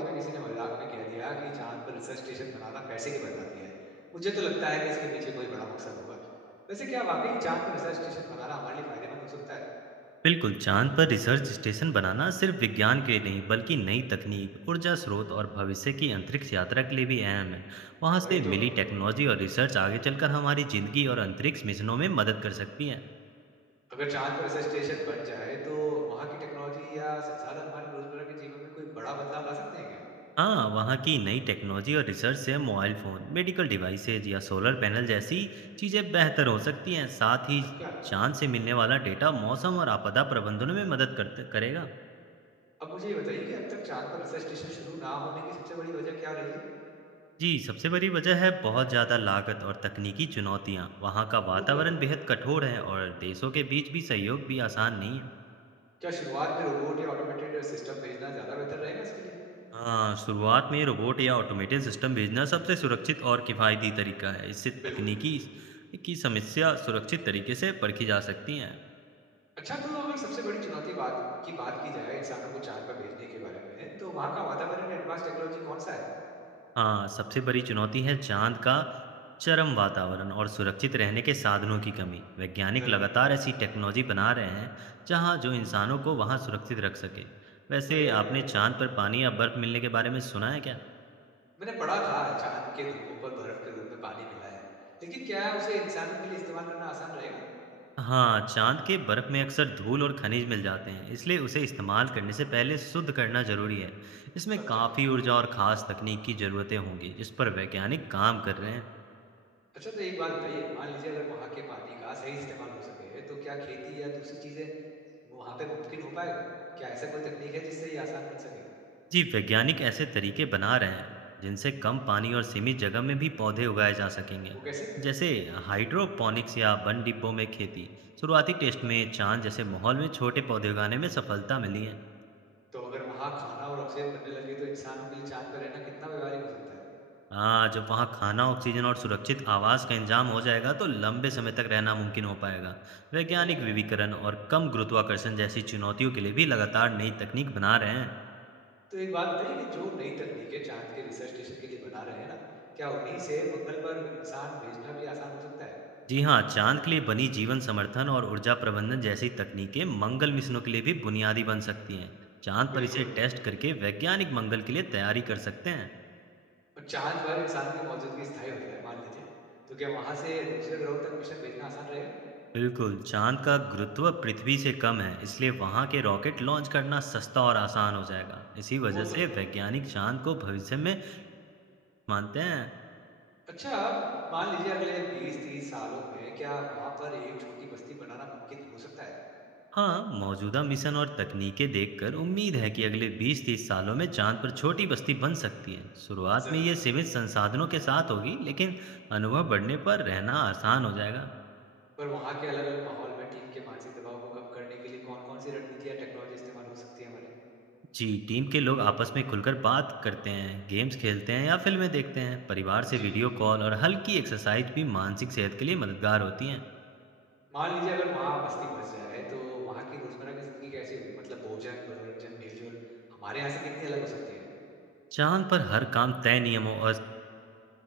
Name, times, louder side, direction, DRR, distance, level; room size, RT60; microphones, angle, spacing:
voice 1, 0.0-3.7 4.1-6.2 6.7-9.6 18.2-18.6 23.9-30.0 37.8-37.9 42.8-46.6 51.5-51.9 56.0-59.3 64.8-65.1 69.6-71.1 71.4-76.0 82.7-83.1 87.9-88.2 91.6-94.6 95.0-97.4 104.6-104.8 109.7-114.7 115.2-116.4 116.8-118.6 124.5-124.9 132.7-136.8 143.4-143.6 148.9-152.4 152.8-155.7 162.7-163.3 166.9-169.2 169.7-172.1 178.8-179.4 183.6-189.1 196.4-196.7 202.0-207.3 212.9-213.1 217.5-222.7 223.1-224.4, right 1 dB, ahead, -5 dB, 3.6 m, -36 dB
voice 2, 10.2-23.0 30.4-37.7 38.1-41.9 47.4-55.3 59.7-65.8 66.0-68.8 76.8-78.9 79.4-87.3 87.7-90.8 98.0-108.8 119.1-121.1 121.4-124.6 125.0-127.9 128.2-132.0 137.3-148.1 156.1-162.1 162.4-165.9 172.5-181.2 182.1-182.7 189.7-201.3 207.9-216.6 225.1-227.0, right 7 dB, 80° right, 13 dB, 0.3 m, -28 dB
16.0 x 9.4 x 4.9 m, 2.5 s
head